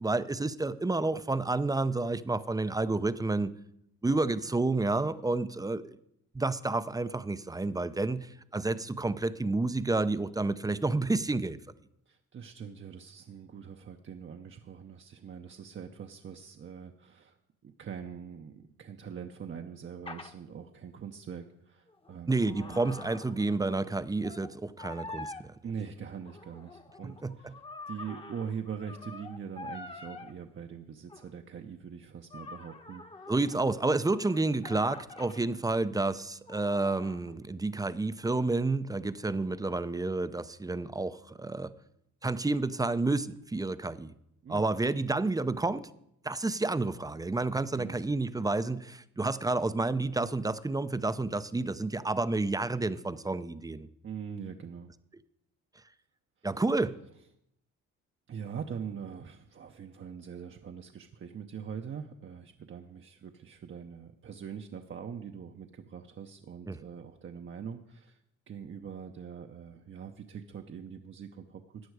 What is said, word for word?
Weil es ist ja immer noch von anderen, sage ich mal, von den Algorithmen rübergezogen, ja, und, äh, das darf einfach nicht sein, weil dann ersetzt du komplett die Musiker, die auch damit vielleicht noch 'n bisschen Geld verdienen. Das stimmt, ja, das ist 'n guter Fakt, den du angesprochen hast. Ich meine, das ist ja etwas, was, äh, kein kein Talent von einem selber ist und auch kein Kunstwerk. Ähm Ne, die Prompts einzugeben bei 'ner K I ist jetzt auch keine Kunst mehr in dem Ne, Sinne. gar nicht, gar nicht. Und die Urheberrechte liegen ja dann eigentlich auch eher bei dem Besitzer der K I, würde ich fast mal behaupten. So sieht's aus. Aber es wird schon gegen geklagt auf jeden Fall, dass, ähm, die K I-Firmen, da gibt's ja nun mittlerweile mehrere, dass sie dann auch, äh, Tantiemen bezahlen müssen für ihre K I. Mhm. Aber wer die dann wieder bekommt, das ist die andere Frage. Ich meine, du kannst deiner K I nicht beweisen: „Du hast grade aus meinem Lied das und das genommen für das und das Lied.“ Das sind ja Abermilliarden von Songideen. Mhm, ja, genau. Ja, cool. Ja, dann, äh, war auf jeden Fall 'n sehr, sehr spannendes Gespräch mit dir heute. Äh, ich bedanke mich wirklich für deine persönlichen Erfahrungen, die du auch mitgebracht hast und, Mhm. äh, auch deine Meinung gegenüber der, äh ja, wie TikTok eben die Musik und Popkultur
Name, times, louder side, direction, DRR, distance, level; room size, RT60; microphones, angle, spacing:
voice 1, 0.0-3.5 4.0-6.0 6.3-11.6 22.3-25.5 27.0-27.5 33.3-41.7 42.2-44.1 44.5-45.9 46.2-53.9 56.4-57.0 66.7-66.8, right 3 dB, 10° right, 14 dB, 0.5 m, -30 dB
voice 2, 12.1-17.4 17.6-22.3 22.6-22.8 25.6-27.5 27.9-33.3 44.4-44.6 47.7-48.0 54.0-54.9 58.3-71.9, right 7 dB, 40° right, 4 dB, 0.8 m, -43 dB
sound 1, 20.1-20.3 21.9-23.9 24.2-24.5 24.8-25.4 26.2-30.3 31.1-31.3 32.3-35.4 36.4-37.3, left 3 dB, 20° left, 1.0 m, -46 dB
14.5 x 9.4 x 4.8 m, 0.75 s
cardioid pair, 90°, 30 cm